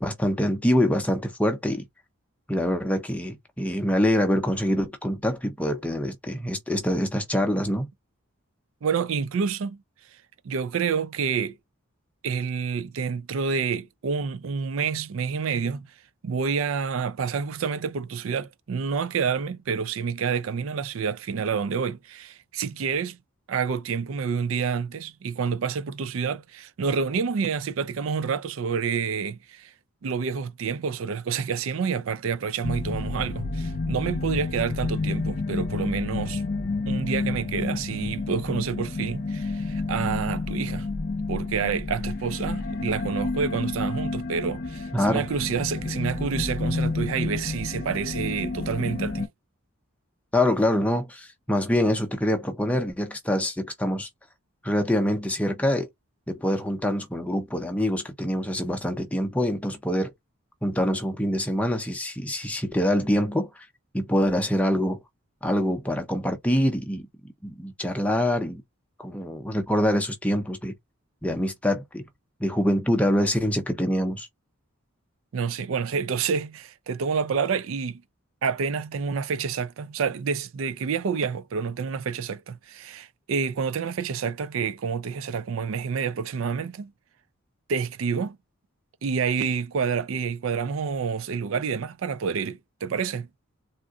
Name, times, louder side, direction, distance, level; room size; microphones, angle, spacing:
voice 1, 0.0-1.9 2.5-7.9 44.9-45.3 50.3-54.1 54.6-55.9 56.3-60.1 60.6-63.5 63.9-65.0 65.4-67.1 67.4-68.6 69.0-70.7 71.2-72.0 72.4-74.3, equal, 5° left, 0.6 m, -25 dB
voice 2, 8.8-9.8 10.1-11.6 12.2-15.9 16.2-23.2 23.5-29.7 30.0-36.4 36.9-40.9 41.3-49.3 75.3-78.0 78.4-86.9 87.7-88.4 89.0-93.3, right 6 dB, 70° right, 0.4 m, -28 dB
sound 1, 32.6-49.3, left 3 dB, 45° left, 0.6 m, -30 dB
3.7 x 2.5 x 2.4 m
head